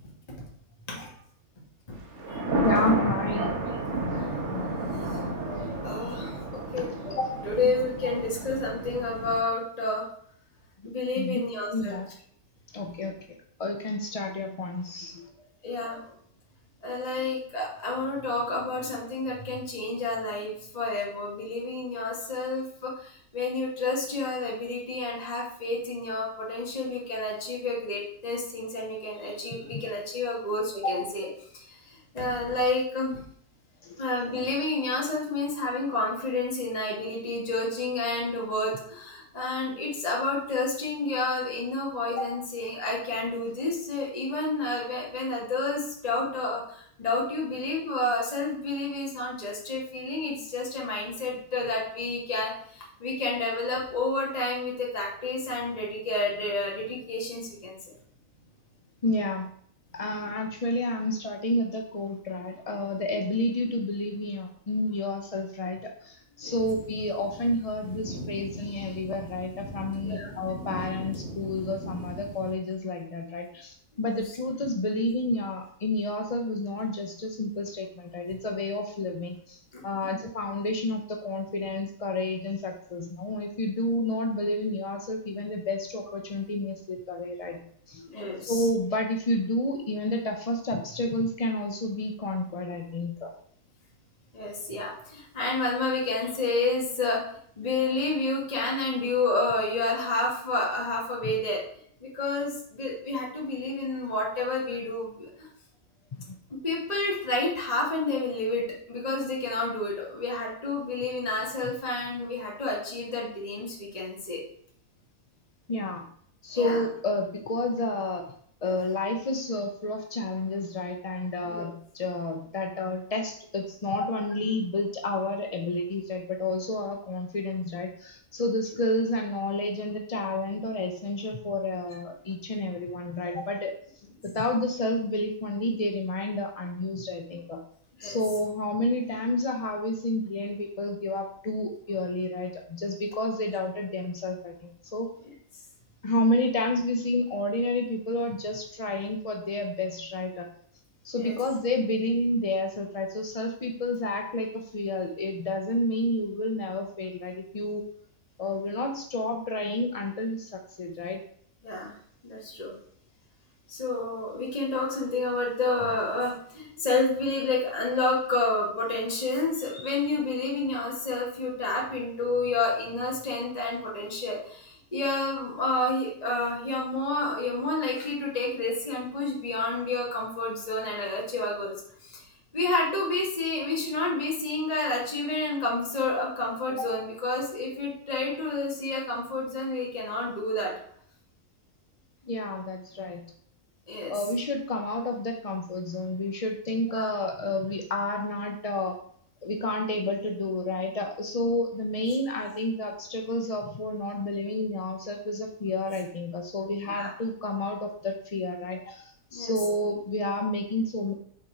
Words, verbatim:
Yeah, hi. Uh, okay. Today we can discuss something about uh, believe in yourself. Yeah. Okay, okay. Or you can start your points. Yeah. Uh, like uh, I want to talk about something that can change our lives forever. Believing in yourself, when you trust your ability and have faith in your potential, you can achieve your greatest things, and you can achieve. We can achieve our goals. We can say, uh, like. um, Uh, believing in yourself means having confidence in ability, judging, and worth. And it's about trusting your inner voice and saying, "I can do this." Uh, even uh, when, when others doubt uh, doubt you, believe uh, self belief is not just a feeling; it's just a mindset uh, that we can we can develop over time with the practice and dedica- de- dedications. We can say. Yeah. Uh, actually, I'm starting with the quote, right? Uh, the ability to believe in, your, in yourself, right? So Yes. we often heard this phrase in everywhere, right? Uh, From Yeah. our parents, schools, or some other colleges like that, right? But the Yes. truth is, believing your, in yourself is not just a simple statement, right? It's a way of living. Uh, it's a foundation of the confidence, courage, and success. No, if you do not believe in yourself, even the best opportunity may slip away, right? Yes. So, but if you do, even the toughest obstacles can also be conquered, I think. Yes, yeah. And one more we can say is uh, believe you can and you uh, you are half uh, half away there because we, we had to believe in whatever we do. People try it half and they will leave it because they cannot do it. We had to believe in ourselves and we had to achieve the dreams. We can say, Yeah. yeah. So, uh, because uh, uh, life is uh, full of challenges, right? And uh, Yes. uh, that uh, test, it's not only built our abilities, right, but also our confidence, right? So, the skills and knowledge and the talent are essential for uh, each and everyone, right? But without the self belief only, they remain uh, unused, I think. Yes. So, how many times uh, have we seen brilliant people give up too early, right? Just because they doubted themselves, I think. So, Yes. how many times we seen ordinary people are just trying for their best, right? So because Yes. they believe in their self, right? So such people act like a fuel. It doesn't mean you will never fail, right? If you uh, will not stop trying until you succeed, right? Yeah, that's true. So we can talk something about the uh, self belief, like unlock uh, potentials. When you believe in yourself, you tap into your inner strength and potential. You're uh, y- uh, you're more you're more likely to take risks and push beyond your comfort zone and achieve your goals. We had to be see we should not be seeing our achievement in comfort a comfort zone, because if we try to see a comfort zone, we cannot do that. Yeah, that's right. Uh, we Yes. should come out of that comfort zone. We should think uh, uh, we are not, uh, we can't able to do right. Uh, so the main, I think, the obstacles of for not believing in yourself is a fear. I think uh, so. We have Yeah. to come out of that fear, right? Yes. So we are making so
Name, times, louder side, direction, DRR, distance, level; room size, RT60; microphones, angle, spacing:
sound 1, 1.9-9.4, right 2 dB, 55° right, 1.3 m, -31 dB
voice 1, 2.6-3.5 6.9-7.0 11.2-12.1 12.7-13.1 13.6-15.3 29.7-29.8 33.8-34.0 59.0-59.5 59.9-87.6 87.9-88.0 88.5-93.3 101.2-101.3 106.3-106.4 115.7-116.0 116.4-118.3 118.6-133.7 134.2-137.6 138.0-145.1 146.0-150.5 151.0-157.9 158.4-161.2 192.3-193.2 194.0-199.0 199.4-211.1, left 2 dB, 55° left, 3 dB, 0.4 m, -30 dB
voice 2, 4.1-6.4 6.7-10.0 10.8-12.0 13.0-13.1 15.6-16.1 16.8-31.3 31.5-33.2 34.0-57.9 66.4-66.6 70.0-70.3 74.0-74.1 80.0-80.2 88.0-88.7 94.3-97.2 97.6-101.6 102.0-105.5 106.6-114.4 116.5-116.8 121.4-121.7 138.0-138.2 151.1-151.4 161.6-161.9 162.2-162.7 163.7-181.7 182.0-182.3 182.5-190.7 193.9-194.1 196.9-197.1 206.9-207.1 209.3-209.5, left 2 dB, 25° left, -3 dB, 1.6 m, -30 dB
sound 2, 66.5-72.5, equal, 5° left, 2.2 m, -40 dB
6.2 x 4.1 x 4.9 m, 0.62 s
omnidirectional pair, 1.6 m